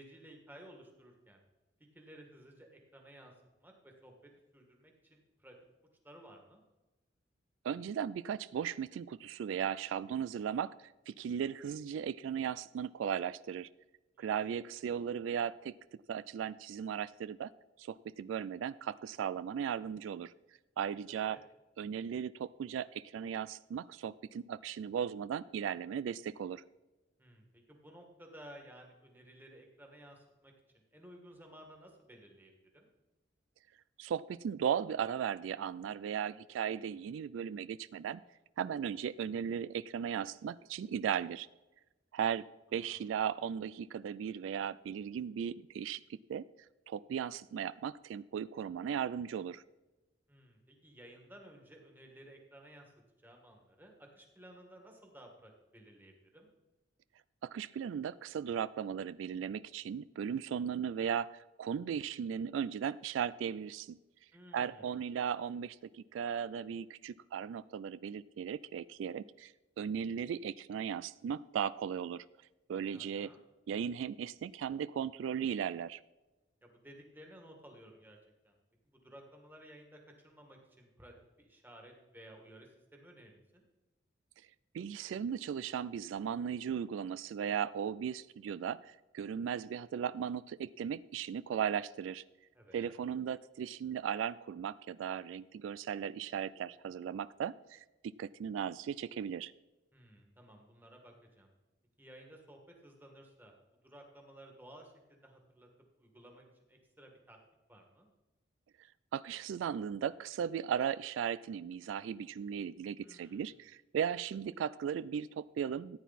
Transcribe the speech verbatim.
İzleyiciyle hikaye oluştururken fikirleri hızlıca ekrana yansıtmak ve sohbeti sürdürmek için pratik ipuçları var mı? Önceden birkaç boş metin kutusu veya şablon hazırlamak fikirleri hızlıca ekrana yansıtmanı kolaylaştırır. Klavye kısa yolları veya tek tıkla açılan çizim araçları da sohbeti bölmeden katkı sağlamana yardımcı olur. Ayrıca Evet. önerileri topluca ekrana yansıtmak sohbetin akışını bozmadan ilerlemene destek olur. Hımm. Peki bu noktada, yani, önerileri ekrana yansıtmak için en uygun zamanı nasıl belirleyebilirim? Sohbetin doğal bir ara verdiği anlar veya hikayede yeni bir bölüme geçmeden hemen önce önerileri ekrana yansıtmak için idealdir. Her beş ila on dakikada bir veya belirgin bir değişiklikle toplu yansıtma yapmak tempoyu korumana yardımcı olur. Hımm. Peki yayından önce önerileri ekrana yansıtacağım anları akış planında nasıl daha pratik belirleyebilirim? Akış planında kısa duraklamaları belirlemek için bölüm sonlarını veya konu değişimlerini önceden işaretleyebilirsin. Her Hımm. on ila on beş dakikada bir küçük ara noktaları belirleyerek ve ekleyerek önerileri ekrana yansıtmak daha kolay olur. Hı Böylece hı. yayın hem esnek hem de kontrollü ilerler. Ya, bu dediklerine not alıyorum gerçekten. Peki bu duraklamaları yayında kaçırmamak için pratik bir işaret veya uyarı sistemi önerir misin? Bilgisayarında çalışan bir zamanlayıcı uygulaması veya O B S Studio'da görünmez bir hatırlatma notu eklemek işini kolaylaştırır. Evet. Telefonunda titreşimli alarm kurmak ya da renkli görseller işaretler hazırlamak da dikkatini nazikçe çekebilir. Hımm, tamam, bunlara bakacağım. Peki yayında sohbet hızlanırsa bu duraklamaları doğal şekilde hatırlatıp uygulamak için ekstra bir taktik var mı? Akış hızlandığında kısa bir ara işaretini mizahi bir cümleyle dile getirebilir Hımm. veya şimdi katkıları bir toplayalım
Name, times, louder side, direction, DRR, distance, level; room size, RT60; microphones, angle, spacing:
voice 1, 0.0-1.4 1.9-3.3 3.6-5.6 6.0-6.6 14.1-14.3 21.2-21.4 27.2-32.9 42.8-43.0 50.3-52.9 53.2-56.5 64.3-64.9 72.7-73.4 76.6-78.2 78.4-78.6 78.8-83.6 92.5-92.9 99.9-101.5 102.0-103.5 103.8-105.7 106.0-107.4 107.7-108.1 113.0-113.5, right 1 dB, 10° right, 1 dB, 1.7 m, -56 dB
voice 2, 7.6-13.7 14.2-15.7 16.1-17.5 17.8-20.3 20.8-21.4 21.8-26.6 34.0-38.2 38.6-41.5 42.1-46.5 46.9-49.6 57.4-64.0 64.5-72.2 72.7-73.3 73.7-76.0 84.7-92.2 92.7-99.5 109.1-116.0, right 8 dB, 85° right, 18 dB, 0.3 m, -37 dB
14.0 x 9.3 x 4.1 m, 1.1 s
head